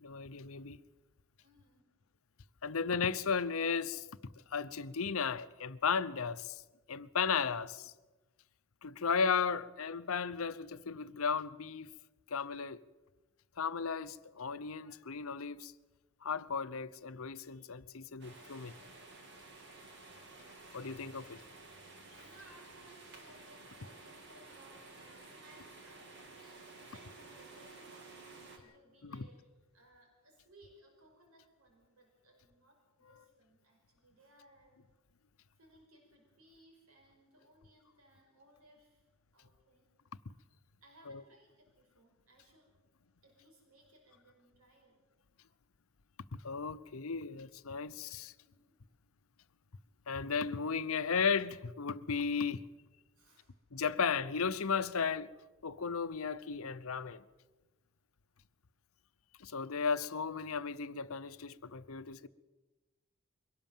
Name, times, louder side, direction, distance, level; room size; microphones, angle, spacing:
voice 1, 0.0-0.8 2.6-4.1 4.5-6.6 6.9-7.9 8.8-11.9 12.3-12.8 13.6-15.7 16.2-18.8 20.7-21.4 29.0-29.3 46.4-48.3 50.1-52.6 53.7-55.3 55.6-57.2 59.4-62.3, left 5 dB, 75° left, 0.8 m, -35 dB
voice 2, 1.4-1.9 22.2-26.1 26.4-29.5 29.7-34.8 35.5-39.9 40.8-42.7 43.2-45.0 45.5-45.6 48.4-48.8 53.2-53.5, right 1 dB, 85° right, 5.8 m, -63 dB
sound 1, 18.2-28.6, right 3 dB, 55° right, 3.2 m, -53 dB
23.0 x 17.5 x 7.3 m
head